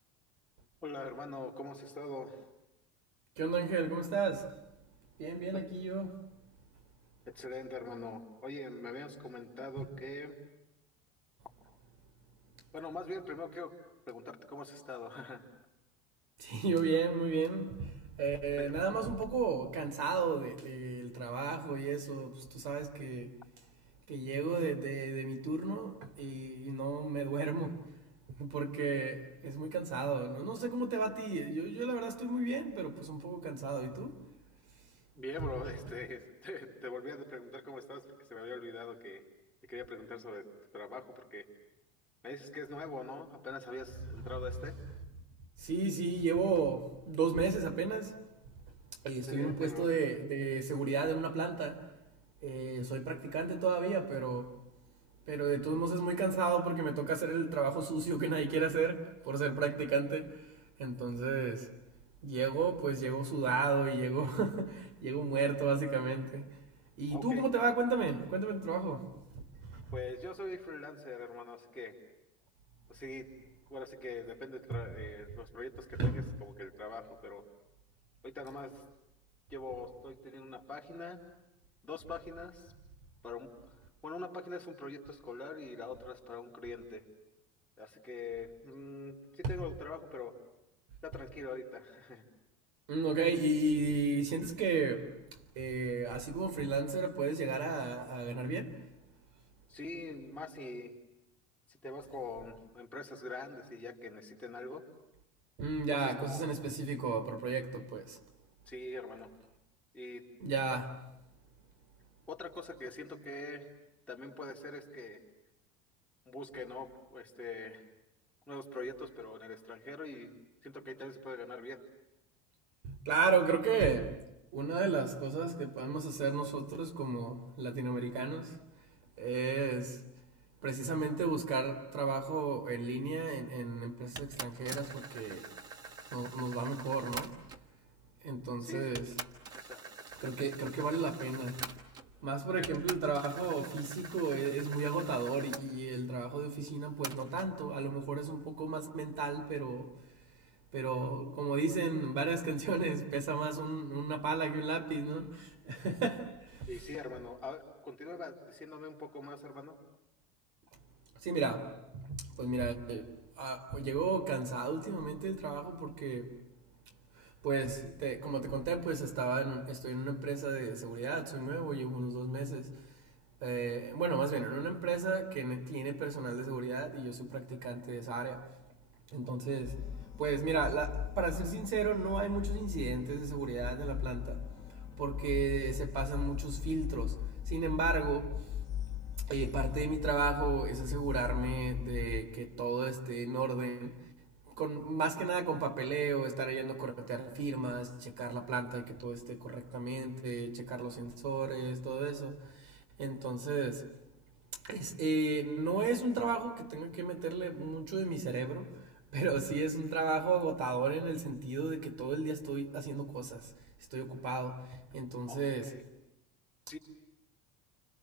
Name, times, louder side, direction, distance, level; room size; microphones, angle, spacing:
voice 1, 0.8-2.4 5.5-5.7 7.3-10.4 12.7-13.7 14.1-15.4 18.6-18.7 35.2-39.2 39.6-40.5 40.7-41.5 42.2-44.7 49.2-49.9 67.1-67.5 69.9-72.0 72.9-73.3 73.7-77.4 78.2-78.8 79.5-81.2 81.8-82.7 83.2-83.5 84.0-87.0 87.8-90.4 91.0-92.2 99.7-100.9 101.7-104.8 105.9-106.4 108.7-109.3 109.9-110.3 112.3-113.7 114.1-115.2 116.3-117.8 118.5-120.3 120.6-121.8 138.6-139.0 139.6-139.8 142.5-142.7 156.7-159.8 215.3-215.8 216.7-216.8, left 2 dB, 10° left, 4.1 m, -44 dB
voice 2, 3.4-4.6 5.2-6.2 9.8-9.9 16.4-23.3 24.1-27.9 28.3-34.2 35.4-35.5 44.2-44.3 45.6-48.2 49.0-51.9 52.4-54.5 55.3-60.5 60.8-61.7 62.2-66.5 67.0-70.0 74.7-74.8 76.0-76.2 89.4-89.5 92.9-95.2 95.6-98.8 105.6-108.2 110.4-111.0 122.8-124.2 124.5-128.6 129.2-130.1 130.6-135.5 136.1-137.4 138.2-139.1 140.2-141.6 142.2-149.9 150.7-156.7 161.2-163.1 163.4-166.3 167.2-172.8 173.4-178.5 179.1-179.8 180.2-184.5 185.0-187.2 187.5-188.5 189.3-194.0 194.5-203.9 204.6-208.7 209.1-213.5 213.9-215.7, right 4 dB, 70° right, 3.8 m, -34 dB
sound 1, 134.1-137.7 138.5-138.6 138.9-142.2 142.6-145.6 147.0-147.5, right 4 dB, 25° right, 1.4 m, -45 dB
Hypnotic Heartbeat Atmosphere (Freqman Cliche Hypnotic), 179.6-192.2, left 9 dB, 25° left, 1.4 m, -38 dB
29.5 x 26.5 x 7.7 m
cardioid pair, 155°, 15 cm